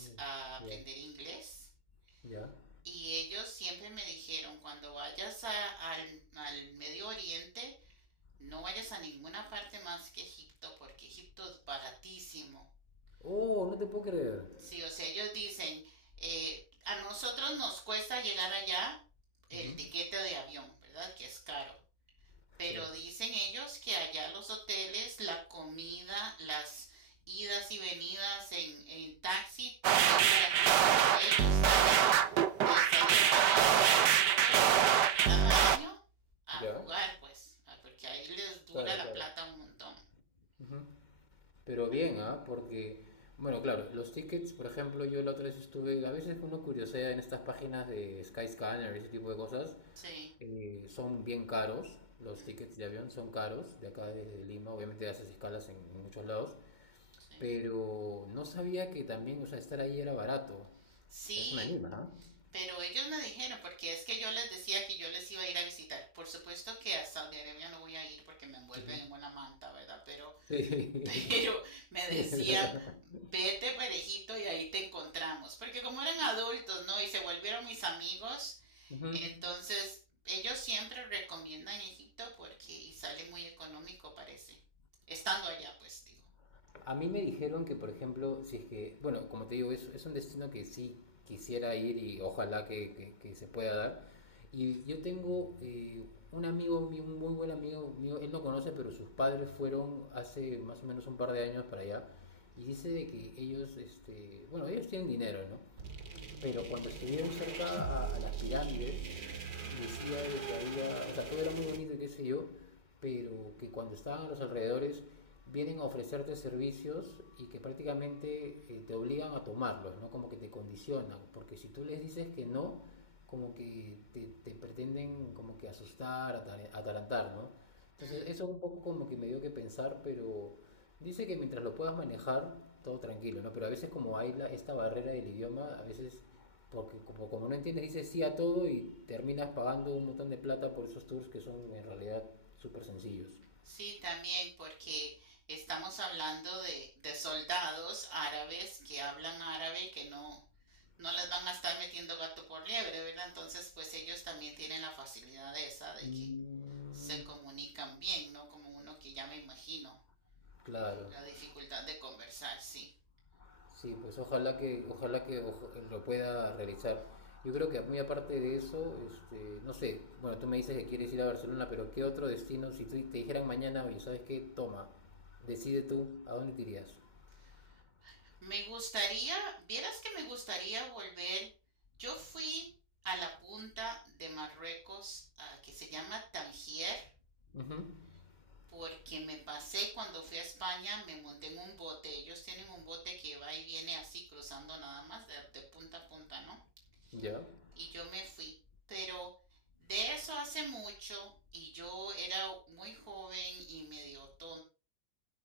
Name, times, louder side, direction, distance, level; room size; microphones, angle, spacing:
voice 1, 0.0-1.7 2.8-7.7 8.4-10.7 11.0-12.6 14.7-16.6 16.8-19.0 19.5-21.7 22.6-29.7 30.0-34.6 35.2-36.0 36.5-40.0 50.0-50.3 52.4-52.5 54.0-54.1 57.3-57.4 61.1-61.7 62.5-70.5 71.1-72.7 73.3-80.0 80.2-84.6 85.1-86.1 106.1-106.4 128.0-128.3 143.7-150.4 150.7-156.3 156.9-160.0 161.1-162.9 178.0-178.2 178.4-181.5 182.0-182.7 183.0-187.1 188.7-196.6 197.1-197.2 197.8-198.5 198.9-199.3 199.9-204.6, right 3 dB, 55° right, 4.1 m, -40 dB
voice 2, 2.2-2.8 13.2-14.8 19.5-19.9 22.7-22.9 36.5-36.9 38.7-39.2 40.6-41.2 41.7-60.9 61.4-62.4 68.7-69.0 70.5-71.3 72.1-73.3 78.9-79.3 86.7-143.5 156.0-157.3 160.6-161.5 163.4-177.7 187.5-188.4 197.1-197.7, left 3 dB, 30° left, 1.1 m, -39 dB
sound 1, 29.8-35.8, right 9 dB, 75° right, 1.5 m, -26 dB
sound 2, 105.8-111.8, right 6 dB, 90° right, 2.7 m, -41 dB
13.0 x 8.6 x 4.3 m
omnidirectional pair, 1.9 m